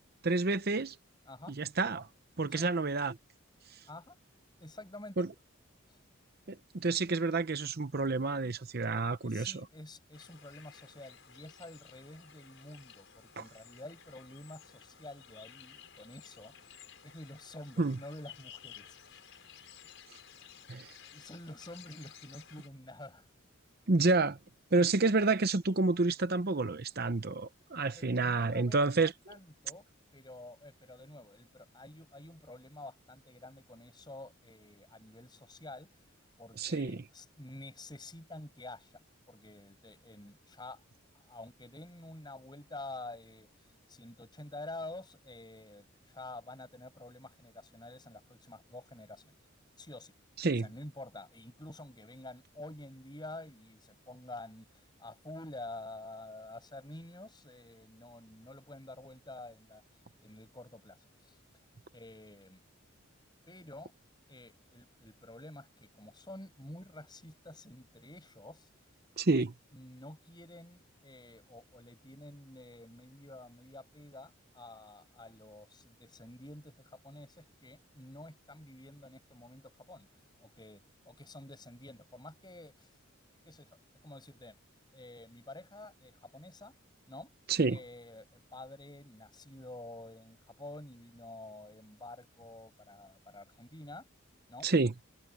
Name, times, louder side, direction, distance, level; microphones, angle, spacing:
voice 1, 0.2-1.0 1.6-2.1 2.4-3.2 3.7-3.8 5.2-5.3 6.5-9.5 13.4-13.5 17.8-18.0 20.7-20.9 23.9-24.4 24.7-29.4 36.6-37.0 50.4-50.7 69.2-69.5 87.5-87.8 94.6-94.9, right 3 dB, 45° right, 0.8 m, -29 dB
voice 2, 4.6-5.3 5.9-6.0 9.2-16.7 17.0-19.2 20.3-20.8 21.1-23.2 27.9-28.8 29.3-29.8 30.1-35.9 36.4-39.0 39.3-40.8 41.1-49.4 49.8-50.1 50.6-59.8 60.2-61.0 61.2-61.4 61.9-62.6 63.5-63.9 64.3-68.7 69.3-69.5 69.7-80.1 80.4-82.9 83.4-84.6 84.9-86.7 87.1-87.3 87.7-94.1 94.5-94.7, left 2 dB, 20° left, 6.5 m, -49 dB
sound 1, 10.1-22.7, left 9 dB, 65° left, 6.7 m, -55 dB
head